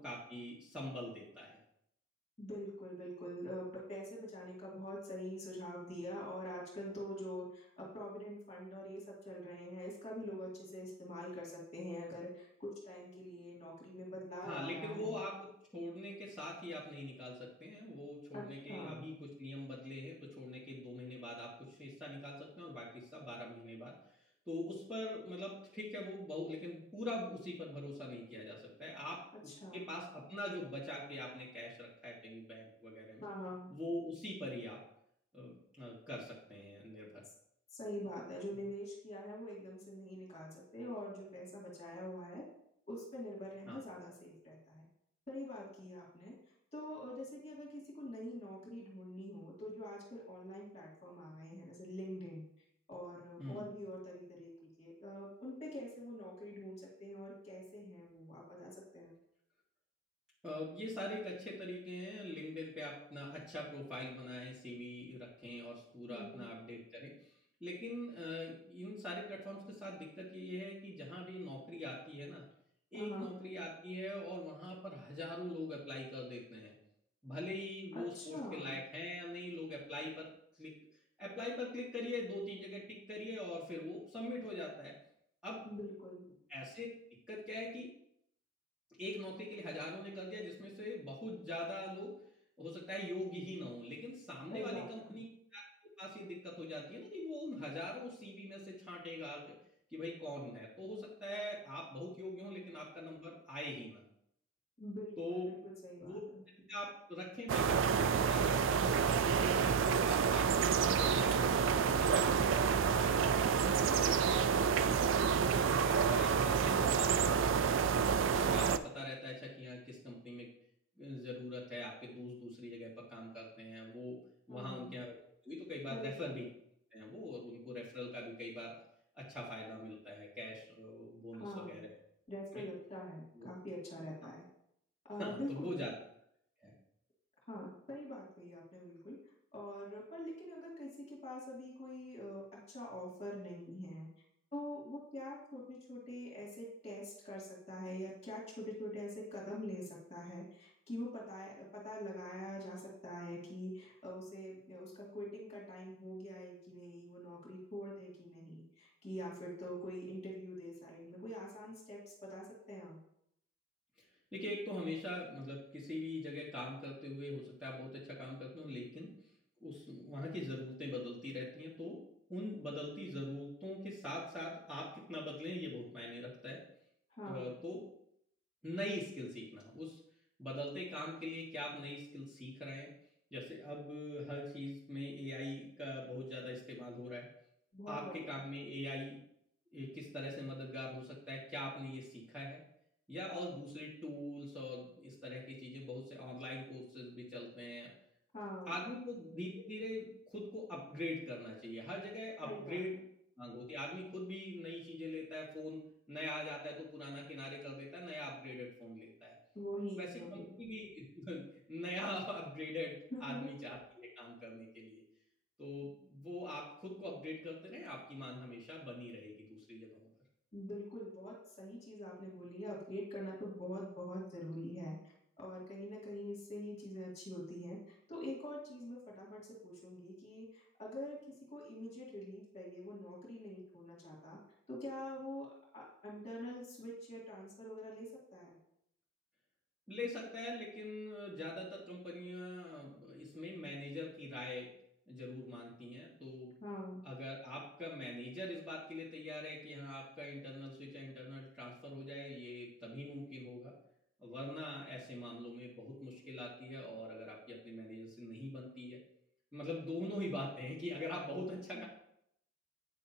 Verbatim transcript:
काफ़ी संबल देता है। बिल्कुल, बिल्कुल अ, ब पैसे बचाने का बहुत सही सुझाव दिया और आजकल तो जो अ, प्रोविडेंट फंड और ये सब चल रहे हैं, इसका भी लोग अच्छे से इस्तेमाल कर सकते हैं अगर कुछ टाइम के लिए नौकरी में बदलाव हाँ, आ लेकिन रहा वो है। आप छोड़ने के साथ ही आप नहीं निकाल सकते हैं, वो छोड़ने के अच्छा, अभी कुछ नियम बदले हैं, तो छोड़ने के दो महीने बाद आप कुछ हिस्सा निकाल सकते हैं और बाकी हिस्सा बारह महीने बाद। तो उस पर मतलब ठीक है वो बहु लेकिन पूरा उसी पर भरोसा नहीं किया जा सकता है। आपके अच्छा। पास अपना जो बचा के आपने कैश रखा है कहीं बैंक वगैरह में, हाँ, हाँ। वो उसी पर ही आप अ अ, कर सकते हैं निर्भर। स सही बात है, जो निवेश किया है वो एकदम से नहीं निकाल सकते और जो पैसा बचाया हुआ है, उस पे निर्भर रहना हाँ। ज़्यादा सेफ रहता है। सही बात की है आपने। तो अ, जैसे कि अगर किसी को नई नौकरी ढूँढनी हो, तो जो आजकल ऑनलाइन प्लेटफ़ॉर्म आ गए हैं, जैसे लिंक्डइन और हुँ। और भी और तरह-तरीके के अ, उन पे कैसे वो नौकरी ढूँढ सकते हैं और कैसे हैं वो, आप बता सकते हैं? अ, ये सारे एक अच्छे तरीके हैं। लिंक्डइन पे आप अपना अच्छा प्रोफ़ाइल बनाएँ, सीवी रखें और पूरा हुँ, अपना हुँ। अपडेट करें। लेकिन अ, इन सारे प्लेटफ़ॉर्म्स के साथ दिक्कत ये है कि जहाँ भी नौकरी आती है ना, हाँ, एक हाँ। नौकरी आती है और वहाँ पर हज़ारों लोग अप्लाई कर देते हैं। भले ही वो उस अच्छा! पोस्ट के लायक हैं या नहीं, लोग अप्लाई पर क्लिक अप्लाई पर क्लिक करिए, दो तीन जगह टिक करिए और फिर वो सबमिट हो जाता है। अब बिल्कुल। ऐसे दिक्कत क्या है कि एक नौकरी के लिए हज़ारों ने कर दिया जिसमें से बहुत ज़्यादा लोग हो सकता है योग्य ही ना हों। लेकिन सामने सही वाली बात है। कंपनी के पास ये दिक्कत हो जाती है ना कि वो उन हज़ारों सीवी में से छाँटेगा क कि भई कौन है। तो हो सकता है आप बहुत योग्य हों लेकिन आपका नंबर आए ही ना। तो बिल्कुल, बिल्कुल सही वो बात है। तरीका आप रखें बैकअप में कि भई अगर किसी को लगा कि ये नौकरी है तो आप इस नौकरी को अप्लाई करें और फिर आपको पता रहता है अच्छा कि हाँ, किस कंपनी में अ, ज़रूरत है, आपके दोस्त दूसरी जगह पर काम करते हैं, वो हाँ, वहाँ उनके हाँ। यहाँ भी तो कई बार रेफ़र भी बिल्कुल। करते हैं वो और उनको रेफ़रल का भी कई बार अच्छा फ़ायदा मिलता है, कैश अ, बोनस हाँ, वगैरह में। रेफ़रल अच्छा है, तो काफ़ी अच्छा रहता हाँ, है। अ, हाँ, तो वो बिल्कुल ज़्यादा है। हाँ, सही बात कही आपने बिल्कुल और पर लेकिन अगर किसी के पास अभी कोई अ, अच्छा ऑफ़र नहीं है, तो वो क्या छोटे-छोटे ऐसे टेस्ट कर सकता है या क्या छोटे-छोटे ऐसे कदम ले सकता है कि वो पताया पता लगाया जा सकता है कि अ, उसे अ, उसका क्विटिंग का टाइम हो गया है कि नहीं, वो नौकरी छोड़ दे कि नहीं? कि या फिर तो कोई इंटरव्यू दे साइड में, कोई आसान स्टेप्स बता सकते हैं आप? देखिए, एक तो हमेशा मतलब किसी भी जगह काम करते हुए हो सकता है आप बहुत अच्छा काम करते हो, लेकिन उस वहाँ की ज़रूरतें बदलती रहती हैं, तो उन बदलती ज़रूरतों के साथ-साथ आप कितना बदलें, ये बहुत मायने रखता है। हाँ, अ, तो नई स्किल सीखना, उस बदलते काम के लिए क्या आप नई स्किल सीख रहे हैं? जैसे अब हर चीज़ में एआई का बहुत ज़्यादा इस्तेमाल हो रहा है। बहुत आपके बढ़िया। काम में एआई ए, किस तरह से मददगार हो सकता है? क्या आपने ये सीखा है? या और दूसरे टूल्स और इस तरह की चीज़ें बहुत से ऑनलाइन कोर्सेज़ भी चलते हैं। हाँ, आदमी को धीरे-धीरे खुद को अपग्रेड करना चाहिए। हर जगह सही बात अपग्रेड है। माँग होती है। आदमी खुद भी नई चीज़ें लेता है, फ़ोन नया आ जाता है तो पुराना किनारे कर देता है, नया अपग्रेडेड फ़ोन लेता है। वही, वैसे वही। कंपनी भी नया अपग्रेडेड आदमी चाहती है काम करने के लिए। तो वो आप खुद को अपग्रेड करते रहें, आपकी माँग हमेशा बनी रहेगी दूसरी जगहों पर। बिल्कुल, बहुत सही चीज़ आपने बोली है, अपडेट करना तो बहुत-बहुत ज़रूरी है और कहीं न कहीं इससे ही चीज़ें अच्छी होती हैं। तो एक और चीज़ मैं फटाफट से पूछूँगी कि अगर किसी को इमीडिएट रिलीफ़ चाहिए, वो नौकरी नहीं छोड़ना चाहता, तो क्या वो अ, इंटरनल स्विच या ट्रांसफ़र वग़ैरह ले सकता है? ले सकता है लेकिन ज़्यादातर कंपनियाँ ब इसमें मैनेजर की राय ज़रूर माँगती हैं। तो हाँ, अगर आपका मैनेजर इस बात के लिए तैयार है कि हाँ, आपका इंटरनल स्विच या इंटरनल ट्रांसफ़र हो जाए, ये तभी मुमकिन होगा। वरना ऐसे मामलों में बहुत मुश्किल आती है और अगर आपकी अपने मैनेजर से नहीं बनती है, मतलब दोनों ही बातें हैं कि अगर आप बहुत अच्छा काम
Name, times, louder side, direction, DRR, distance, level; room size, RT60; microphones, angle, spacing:
voice 1, 0.0-1.6 14.4-24.0 24.5-29.2 29.7-33.3 33.7-34.8 35.3-37.2 43.7-43.8 53.4-53.7 60.4-67.2 67.6-72.4 72.9-76.7 77.2-80.3 80.6-80.7 81.2-85.0 85.4-85.7 86.5-86.9 87.3-87.9 89.0-92.1 92.6-95.2 95.5-95.6 96.0-99.5 99.9-104.0 105.2-105.5 106.0-106.2 106.7-115.2 115.8-117.4 118.2-120.5 121.0-124.2 124.5-125.1 125.4-126.4 126.9-128.8 129.1-131.9 132.5-132.7 133.3-133.5 135.2-135.9 136.6-136.7 164.3-169.1 169.6-172.0 172.3-176.6 177.2-177.8 178.6-180.0 180.4-182.9 183.3-187.3 187.9-189.2 189.7-192.6 193.1-197.9 198.6-203.0 203.4-205.8 206.1-209.3 209.9-211.4 211.7-215.0 215.6-219.9 239.9-244.7 245.1-246.5 247.0-253.7 254.2-259.0 259.5-261.8, left 1 dB, 5° right, -7 dB, 1.6 m, -44 dB
voice 2, 2.4-15.2 18.3-19.0 29.3-29.9 33.2-33.7 37.7-42.5 42.9-44.9 45.3-46.3 46.7-52.5 52.9-59.2 66.1-66.4 72.9-73.3 77.9-78.8 85.6-86.2 94.5-95.1 104.8-106.4 124.5-124.9 125.9-126.3 131.4-131.9 132.3-134.5 135.1-135.8 137.5-139.2 139.5-144.1 144.5-163.0 177.1-177.6 187.7-188.4 198.3-198.9 202.4-202.8 209.5-210.5 213.1-213.5 220.5-231.2 231.5-234.4 234.7-235.5 235.7-238.1 238.3-238.6 246.6-247.0 261.7-261.8, equal, 30° left, -4 dB, 2.1 m, -45 dB
sound 1, 107.5-118.8, right 6 dB, 70° right, 0.3 m, -29 dB
9.0 x 6.4 x 2.7 m, 0.72 s
head